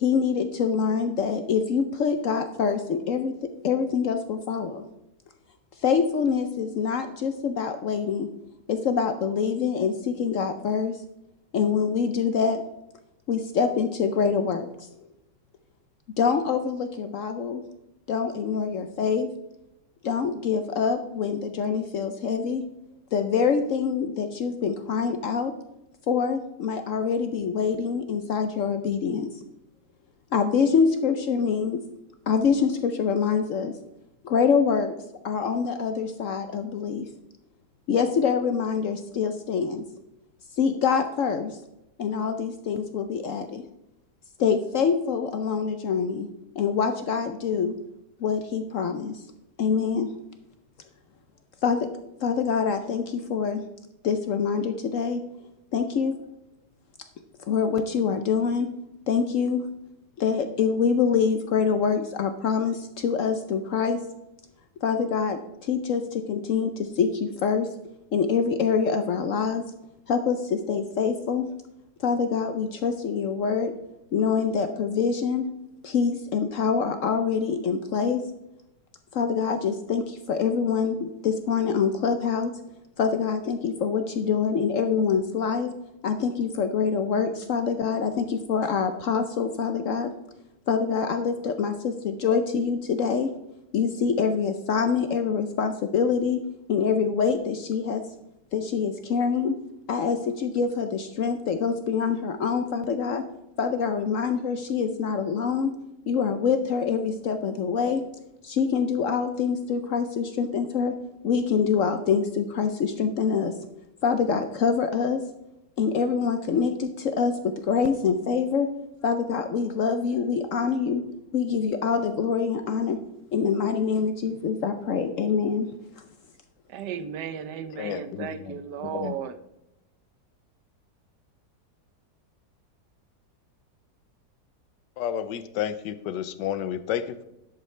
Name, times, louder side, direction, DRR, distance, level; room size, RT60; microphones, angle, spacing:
voice 1, 0.0-3.4 3.6-4.8 5.8-8.3 8.7-11.0 11.5-12.6 13.3-14.7 16.2-17.6 18.1-19.3 20.0-22.7 23.1-25.5 26.1-29.4 30.3-31.8 32.3-33.7 34.2-34.9 35.2-37.1 37.9-39.8 40.6-41.6 42.0-43.6 44.4-46.3 46.6-47.8 48.2-49.2 49.6-50.1 51.6-51.9 52.2-53.6 54.0-55.2 55.7-56.2 57.5-58.7 59.1-59.6 60.2-64.0 64.8-67.7 68.1-69.7 70.1-71.5 72.0-73.7 74.1-75.5 75.8-78.2 79.1-82.5 83.0-85.7 86.0-90.1 90.7-93.3 93.7-96.4 96.7-98.0 98.5-99.6 99.9-103.2 103.6-105.7 106.1-108.0 108.4-110.9 111.2-113.5 114.0-115.2 115.8-118.7 119.0-121.0 121.3-123.0 123.3-125.7, left 6 dB, 65° left, 8 dB, 0.8 m, -25 dB
voice 2, 126.7-129.4, right 8 dB, 75° right, 12 dB, 1.3 m, -35 dB
voice 3, 127.8-128.3 128.8-129.1 135.0-137.2, left 10 dB, 85° left, 13 dB, 1.3 m, -31 dB
11.0 x 7.8 x 3.2 m, 0.88 s
omnidirectional pair, 1.9 m